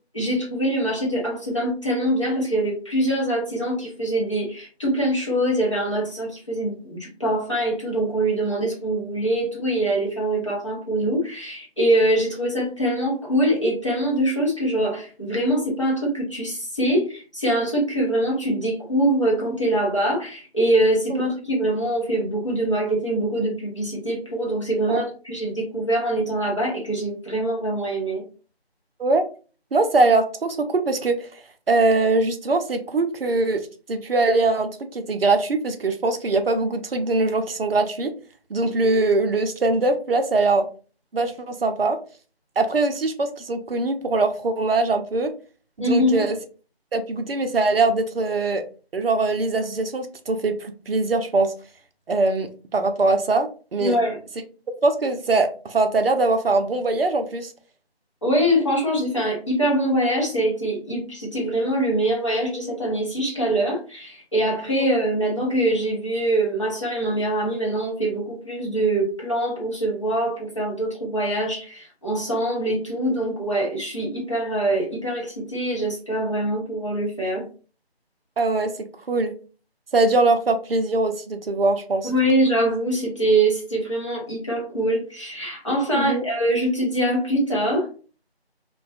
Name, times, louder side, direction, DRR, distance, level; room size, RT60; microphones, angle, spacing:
voice 1, 0.1-28.2 45.8-46.2 53.8-54.2 58.2-77.4 82.0-87.9, right 1 dB, 30° left, -4 dB, 0.6 m, -23 dB
voice 2, 29.7-31.2 31.7-38.1 38.5-40.7 41.1-42.0 42.6-45.3 45.8-46.3 46.9-48.6 48.9-51.5 52.1-54.0 54.8-57.5 78.4-78.7 79.1-79.3 79.9-82.1 85.9-86.2, right 3 dB, 65° right, 7 dB, 0.5 m, -22 dB
2.4 x 2.1 x 2.4 m, 0.37 s
figure-of-eight pair, 165°, 32 cm